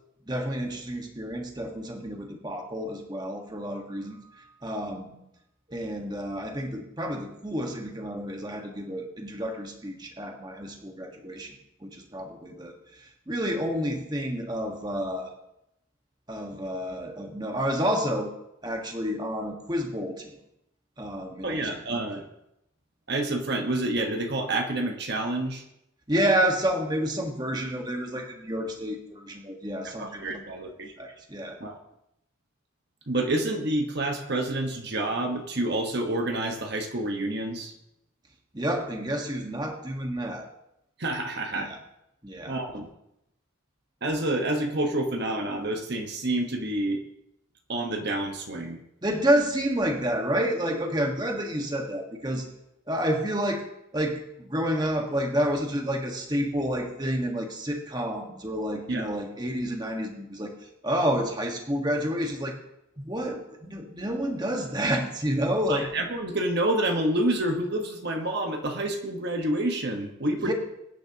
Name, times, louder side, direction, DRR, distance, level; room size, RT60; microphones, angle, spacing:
voice 1, 0.3-5.1 5.7-15.3 16.3-18.3 18.6-20.4 21.0-21.7 26.1-30.4 31.0-31.6 38.5-40.5 41.5-41.8 42.2-42.6 49.0-52.5 52.9-53.6 53.9-62.6 63.0-65.9 70.4-70.5, equal, 20° right, 2 dB, 1.5 m, -29 dB
voice 2, 21.4-22.2 23.1-25.6 29.8-30.9 31.6-31.8 33.1-37.7 41.0-41.7 42.5-42.9 44.0-47.0 47.7-48.8 58.9-59.1 65.7-70.5, right 1 dB, 50° right, 3 dB, 1.4 m, -28 dB
22.0 x 10.5 x 2.9 m, 0.82 s
head